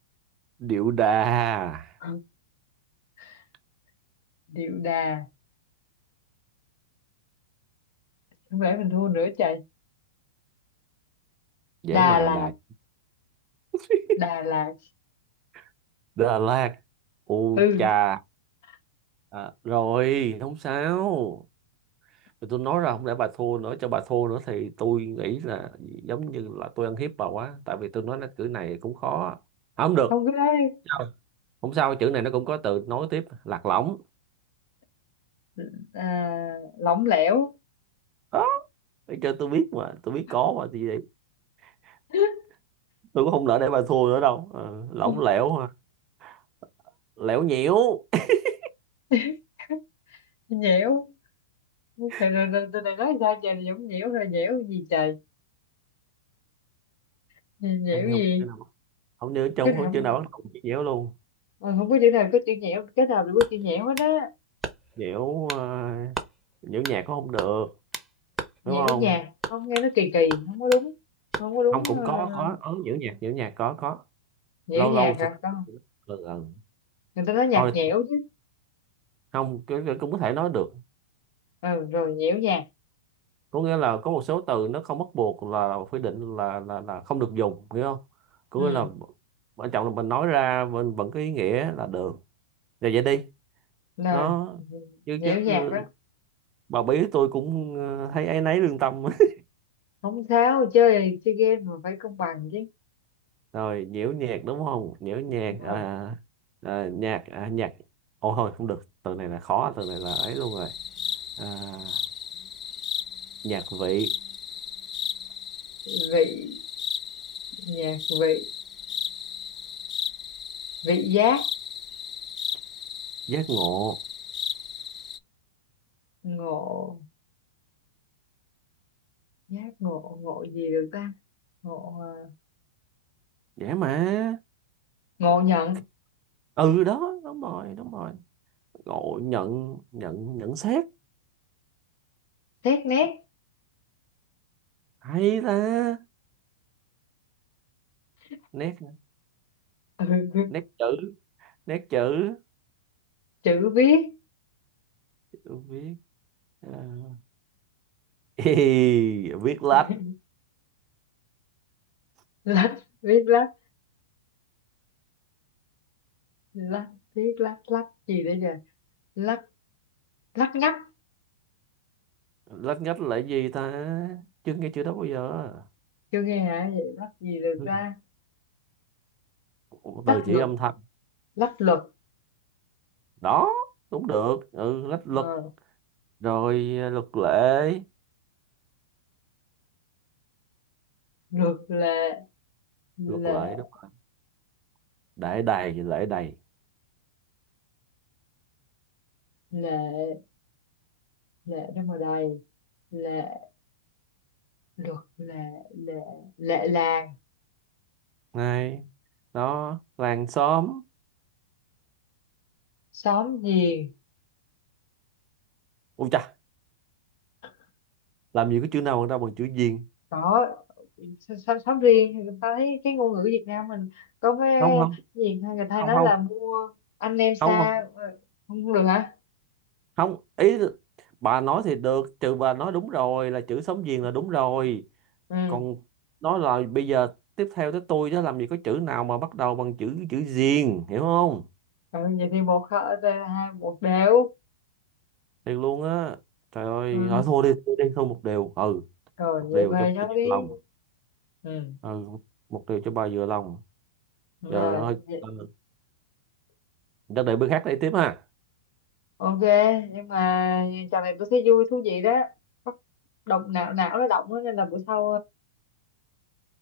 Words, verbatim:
Điệu đà. Điệu đà. Không phải mình thua nữa trời. Dễ Đà mà. Lạt. Đà Lạt. Đà Lạt. Ô Ừ. chà. À, rồi không sao. Rồi tôi nói ra không để bà thua nữa, cho bà thua nữa thì tôi nghĩ là giống như là tôi ăn hiếp bà quá, tại vì tôi nói là chữ này cũng khó. À, không được. Không cứ nói đi. Sao? Không sao, chữ này nó cũng có từ nối tiếp. Lạc lõng. À, lỏng lẻo. Đó, để cho tôi biết mà, tôi biết có mà gì vậy. Tôi cũng không nỡ để bà thua nữa đâu. À, lỏng lẻo ha. Lẻo nhiễu. Nhiễu. Thì rồi tôi này nói sao giờ giống nhiễu rồi, nhiễu gì trời. Nhiễu Không, gì? không nhớ trong không chữ nào bắt đầu chữ nhiễu luôn. Ờ, không có chữ nào có chữ nhiễu, cái nào đều có chữ nhiễu hết á. Nhiễu uh, nhiễu nhạc cũng không được, đúng nhiễu không? Nhạc không, nghe nó kỳ kỳ, không có đúng. Không có đúng. Không, cũng có có ừ, nhiễu nhạc nhiễu nhạc có có nhiễu lâu nhạc lâu có. Ừ, ừ. Người ta nói nhạc thôi. Nhiễu chứ không, cái cũng có thể nói được. Ừ, rồi nhiễu nhạc có nghĩa là có một số từ nó không bắt buộc là phải định là là là không được dùng, hiểu không? Có nghĩa ừ. là quan trọng là mình nói ra mình vẫn có ý nghĩa là được. Rồi vậy đi. Rồi. Nó chứ nhiễu nhạc đó. Bà bí tôi cũng thấy áy náy lương tâm. Không sao, chơi chơi game mà phải công bằng chứ. Rồi nhiễu nhạc đúng không? Nhiễu nhạc à, à, nhạc à, nhạc ồ thôi không được, từ này là khó, từ này là ấy luôn rồi. À, nhạc vị. Vị. Nhạc vị. Vị giác. Giác ngộ. Ngộ. Giác ngộ. Ngộ gì được ta? Ngộ. Dễ mà. Ngộ nhận. Ừ đó, đúng rồi, đúng rồi. Ngộ nhận. Nhận nhận xét. Xét nét. Hay ta. Nét. Ừ. Nét chữ. Nét chữ. Chữ viết. Chữ viết. À... Ê, viết lách. Lách. Viết lách. Lách. Viết lách. Lách gì đấy giờ? Lách. Lách nhách. Lách nhách là gì ta? Chưa nghe chữ đó bao giờ. Chưa nghe hả? Vậy lách gì được ra? Từ chỉ âm thanh. Lách luật. Đó, đúng được. Ừ, lách luật. Ừ. Rồi luật lệ. Luật lệ. Luật lệ, lệ đúng rồi. Đại đầy, lệ đầy. Lệ. Lệ đâu mà đầy. Lệ. Luật lệ. Lệ. Lệ làng. Này. Đó. Làng xóm. Xóm giềng. Ôi chà. Làm gì có chữ nào ra bằng chữ giềng? Có. Xóm riêng. Người ta thấy cái ngôn ngữ Việt Nam mình có cái không, không. gì người ta không, nói không. là mua anh em không, xa. Không. Không được hả? Không. Ý bà nói thì được. Trừ bà nói đúng rồi. Là chữ xóm giềng là đúng rồi. Ừ. Còn nói là bây giờ tiếp theo tới tôi đó, làm gì có chữ nào mà bắt đầu bằng chữ chữ giềng, hiểu không? Ừ, vậy thì một hai một đều. Thiệt luôn á. Trời ơi, ừ. Thôi thua đi, thua đi, thua một đều. Ừ. Rồi, một đều cho bà vừa lòng. Ừ. Ừ, một đều cho bà vừa lòng. Giờ thôi. Chắc đợi bữa khác lấy tiếp ha. Ok, nhưng mà trò này tôi thấy vui, thú vị đó. Động não não nó động đó, nên là bữa sau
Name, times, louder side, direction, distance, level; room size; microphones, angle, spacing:
voice 1, 0.6-1.9 11.8-12.5 13.7-14.2 16.2-16.8 17.3-18.2 19.3-21.4 22.4-29.4 29.8-30.1 30.9-31.0 31.6-34.0 38.3-38.7 39.1-41.1 43.1-45.7 46.2-46.4 47.2-48.6 52.1-52.2 57.9-58.6 59.2-61.1 65.0-66.1 66.6-67.7 68.7-69.1 71.7-74.0 74.7-75.2 75.7-75.8 76.1-76.5 77.5-77.7 79.3-80.7 83.5-88.0 88.5-89.1 89.6-92.2 92.8-93.3 94.1-94.6 95.1-95.8 96.7-99.3 103.5-106.1 106.6-107.7 108.2-110.7 111.4-112.0 113.4-114.1 123.3-124.0 133.6-134.4 136.6-138.2 138.9-140.9 145.0-146.0 148.5-148.9 150.5-151.1 151.7-152.4 155.5-156.0 156.6-157.2 158.4-159.9 172.5-175.6 177.6-177.7 179.8-180.7 183.2-185.3 186.2-187.8 193.1-193.6 195.2-196.3 208.3-208.9 209.3-210.8 216.0-216.3 218.3-219.8 224.6-224.9 225.8-226.1 227.4-227.7 230.0-230.8 231.2-234.8 235.5-235.8 236.2-237.1 237.4-241.5 245.5-246.2 246.5-248.8 249.5-249.9 250.2-250.5 251.8-252.2 252.5-253.6 254.5-255.5 257.1-258.2, right 11 dB, 30° right, 0.7 m, -26 dB
voice 2, 4.5-5.3 8.5-9.6 11.9-12.5 14.2-14.7 17.6-17.9 30.1-30.8 35.6-37.5 42.1-42.4 45.0-45.2 49.1-49.3 49.7-49.8 50.5-51.1 52.0-55.2 57.6-58.5 59.6-60.1 61.6-64.3 68.6-70.9 71.4-72.5 74.7-75.7 77.2-78.2 81.6-82.6 88.6-88.9 94.0-94.3 94.7-94.8 95.2-95.8 100.0-102.7 105.6-105.8 115.9-116.6 117.6-118.5 120.8-121.5 126.2-127.0 129.5-131.1 131.6-132.3 135.2-135.8 142.6-143.2 150.0-150.5 153.4-154.2 159.7-160.1 162.5-163.5 166.5-168.6 169.2-169.4 170.3-170.8 176.1-177.9 180.1-180.5 181.4-181.9 185.1-185.4 191.3-192.2 193.0-193.6 199.5-200.2 201.5-202.4 202.9-203.4 204.8-207.1 212.9-213.9 220.1-220.6 221.0-223.9 224.2-224.9 225.2-226.7 227.0-228.2 228.5-229.1 235.3-235.6 241.9-244.3 246.9-247.2 249.2-250.6 251.4-251.8 254.4-255.2 259.2-262.3 263.3-265.2, left 7 dB, 60° left, 1.2 m, -24 dB
sound 1, 63.4-64.1 64.6-65.0 65.5-65.7 66.1-66.3 66.8-67.0 67.4-68.1 68.4-68.6 68.9-69.0 69.4-69.9 70.3-70.9 71.3-72.0, right 3 dB, 5° right, 0.9 m, -34 dB
sound 2, 109.8-125.2, left 8 dB, 25° left, 0.4 m, -34 dB
4.4 x 2.7 x 4.1 m
hypercardioid pair, 140°, 0 cm